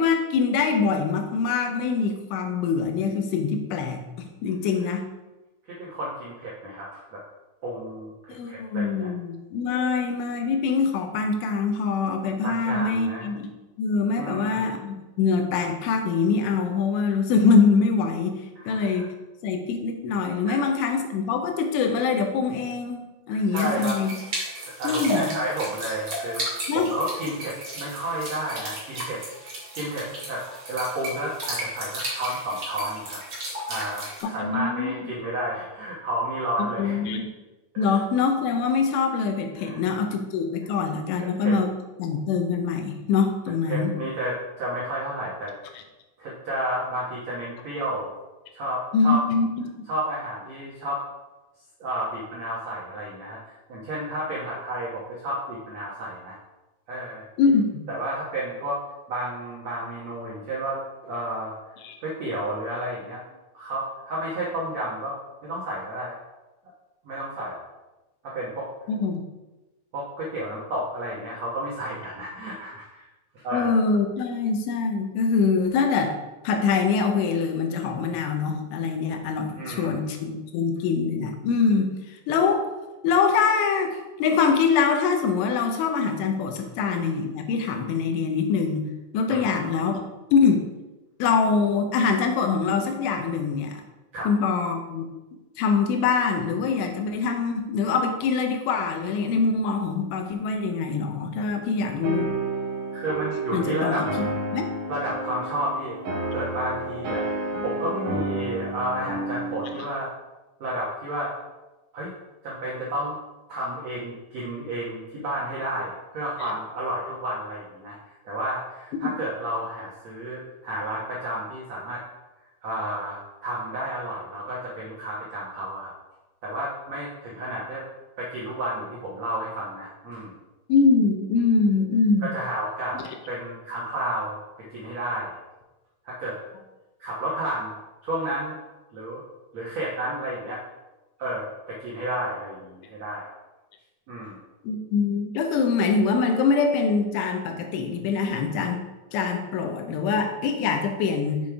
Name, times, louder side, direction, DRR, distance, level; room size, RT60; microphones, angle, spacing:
voice 1, 0.0-5.0 8.3-13.5 13.8-18.4 18.7-19.1 19.4-24.1 24.8-25.3 26.7-26.9 34.4-35.1 36.6-37.3 37.8-41.7 42.0-43.9 48.9-49.7 57.4-57.8 61.8-62.0 68.9-69.2 73.5-76.2 76.4-82.7 83.0-88.8 89.1-90.0 90.3-90.7 91.2-93.8 94.3-95.1 95.6-102.3 103.5-104.1 104.5-104.7 118.9-119.1 130.7-132.3 144.6-148.8 149.1-151.4, left 5 dB, 85° left, 4 dB, 3.3 m, -24 dB
voice 2, 5.8-7.2 7.6-9.1 12.4-13.3 14.2-14.6 18.5-19.0 20.4-20.6 23.3-23.9 24.6-26.5 26.7-29.2 29.7-33.2 33.7-37.0 37.7-38.0 39.6-39.8 41.3-41.6 43.7-45.7 46.2-48.1 48.5-49.2 49.9-51.0 51.8-53.4 53.7-56.3 56.9-57.2 57.9-58.8 59.1-61.5 62.0-63.2 63.5-65.1 65.4-66.1 67.0-67.6 68.2-68.7 69.9-73.1 73.4-73.8 79.6-80.1 89.3-89.4 94.1-94.3 102.9-104.1 104.9-106.0 106.3-107.3 107.6-110.1 110.6-111.3 111.9-112.1 112.4-113.2 113.5-118.0 118.2-122.0 122.6-125.9 126.4-127.8 128.2-130.4 132.2-133.0 133.3-134.4 134.7-135.4 136.0-136.4 137.0-137.7 138.0-138.6 138.9-139.2 139.5-140.6 141.2-143.3 144.1-144.4, right 1 dB, 85° right, -6 dB, 1.4 m, -31 dB
sound 1, 23.5-34.2, right 1 dB, 35° right, 2.7 m, -34 dB
sound 2, 102.0-109.8, right 2 dB, 55° right, 2.7 m, -31 dB
7.4 x 6.7 x 3.5 m, 1.1 s
omnidirectional pair, 5.4 m